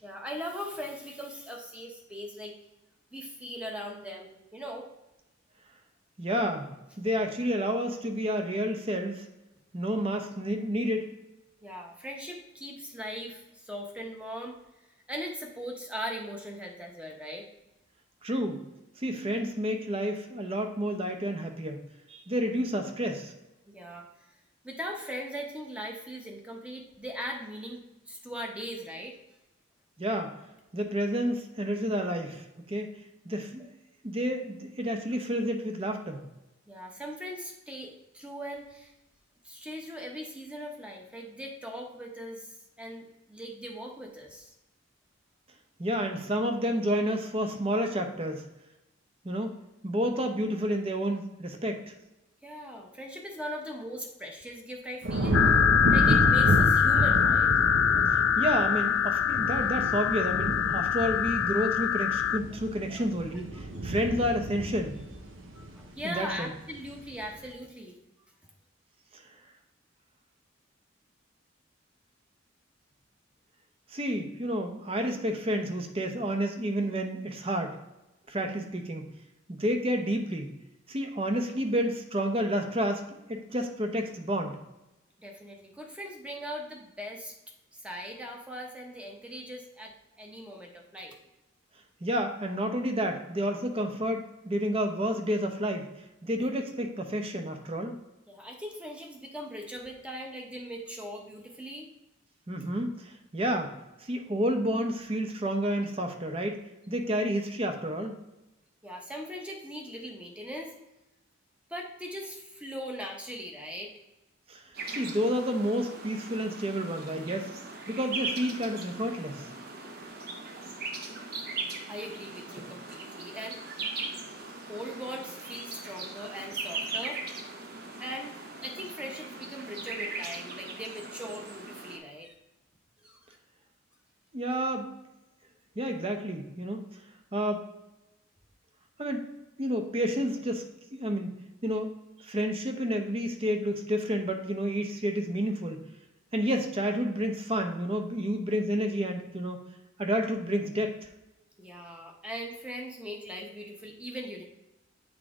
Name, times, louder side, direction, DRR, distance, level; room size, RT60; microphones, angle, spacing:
voice 1, 0.0-2.5 3.1-4.9 11.6-14.6 15.1-17.5 23.7-24.1 24.6-29.2 33.6-33.7 36.7-38.9 39.4-44.5 52.4-55.6 55.9-57.5 62.9-63.0 65.6-68.3 85.2-87.3 87.7-91.2 96.3-96.5 98.3-101.9 107.2-107.3 108.8-110.7 111.7-113.9 121.9-123.6 124.7-127.2 128.0-132.3 133.0-133.2 151.6-154.4, equal, 5° right, 1 dB, 0.9 m, -40 dB
voice 2, 6.2-6.7 7.0-9.2 9.7-11.1 18.2-18.6 19.0-21.8 22.1-23.3 30.0-30.3 30.7-32.9 33.2-33.7 34.0-36.2 45.8-48.4 49.2-49.5 49.8-51.9 58.1-65.0 66.0-66.5 69.1-69.2 73.9-77.8 78.3-79.1 79.5-80.5 80.9-83.0 83.3-84.6 92.0-95.9 96.2-97.9 102.5-103.7 104.0-106.6 106.9-108.2 114.5-117.5 117.9-119.5 134.3-134.9 135.8-136.8 137.3-137.7 139.0-139.2 139.6-141.3 141.6-141.9 142.2-145.8 146.3-149.6 150.0-151.1, equal, 30° right, 5 dB, 0.7 m, -30 dB
sound 1, 55.0-66.3 66.8-67.2, right 1 dB, 85° right, 1.0 m, -30 dB
sound 2, 55.3-62.4, left 8 dB, 70° left, 0.3 m, -24 dB
sound 3, 114.8-132.0, right 3 dB, 50° right, 1.0 m, -39 dB
7.5 x 4.8 x 3.7 m, 0.97 s
head